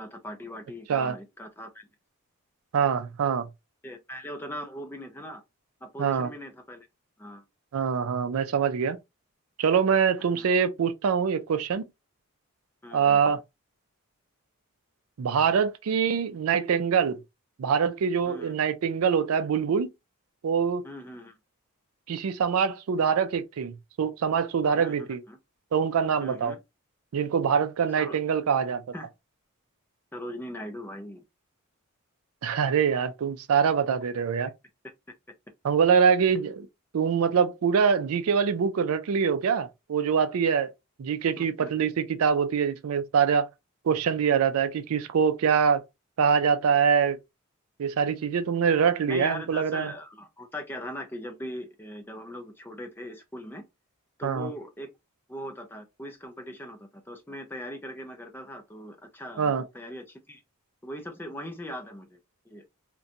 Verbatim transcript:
था, पार्टी वार्टी अच्छा का एक का था पहले। हाँ हाँ ये पहले होता ना, वो भी नहीं था ना, अपोजिशन हाँ भी नहीं था पहले। हाँ। हाँ हाँ मैं समझ गया। चलो मैं तुमसे ये पूछता हूँ एक क्वेश्चन। हम्म हम्म आ, भारत की नाइटिंगल, भारत की जो हम्म नाइटिंगल होता है बुलबुल, वो हम्म हम्म किसी समाज सुधारक एक थी, सु, समाज सुधारक हम्म भी थी, हम्म तो उनका नाम हम्म बताओ, हम्म। जिनको भारत का सरो, नाइटिंगल कहा जाता था। सरोजनी नायडू भाई। अरे यार तुम सारा बता दे रहे हो यार। हमको लग रहा है कि तुम मतलब पूरा जीके वाली बुक रट लिए हो क्या, वो जो आती है जीके की पतली सी किताब होती है जिसमें सारा क्वेश्चन दिया रहता है कि किसको क्या कहा जाता है, ये सारी चीजें तुमने रट नहीं लिया है यार, हमको लग रहा दरअसल है। होता क्या था ना कि जब भी ए, जब हम लोग छोटे थे स्कूल में, तो वो हाँ एक वो होता था, क्विज कंपटीशन होता था, तो उसमें तैयारी करके मैं करता था, तो अच्छा मतलब हाँ तैयारी अच्छी थी, तो वही सबसे वहीं से याद है मुझे ये।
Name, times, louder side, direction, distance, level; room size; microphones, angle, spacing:
voice 1, 0.0-1.9 3.8-5.4 5.8-6.9 7.2-7.4 10.2-10.5 12.8-13.3 18.2-18.5 20.8-21.4 24.8-25.4 26.2-26.6 27.9-28.2 28.9-29.1 30.1-31.2 41.4-41.7 49.1-53.6 54.2-54.9 55.3-60.4 60.8-62.2 62.5-62.6, equal, 10° left, 0.4 m, -40 dB
voice 2, 2.7-3.5 6.0-6.3 7.7-9.0 9.6-11.8 12.9-13.4 15.2-17.2 17.6-19.9 20.4-20.9 22.1-25.2 25.7-26.5 27.1-28.8 32.4-34.5 35.6-36.5 36.9-40.7 41.0-43.5 43.9-45.8 46.2-47.2 47.8-49.9 54.2-54.5 59.4-59.6, right 6 dB, 75° right, 0.4 m, -24 dB
2.8 x 2.2 x 2.4 m
head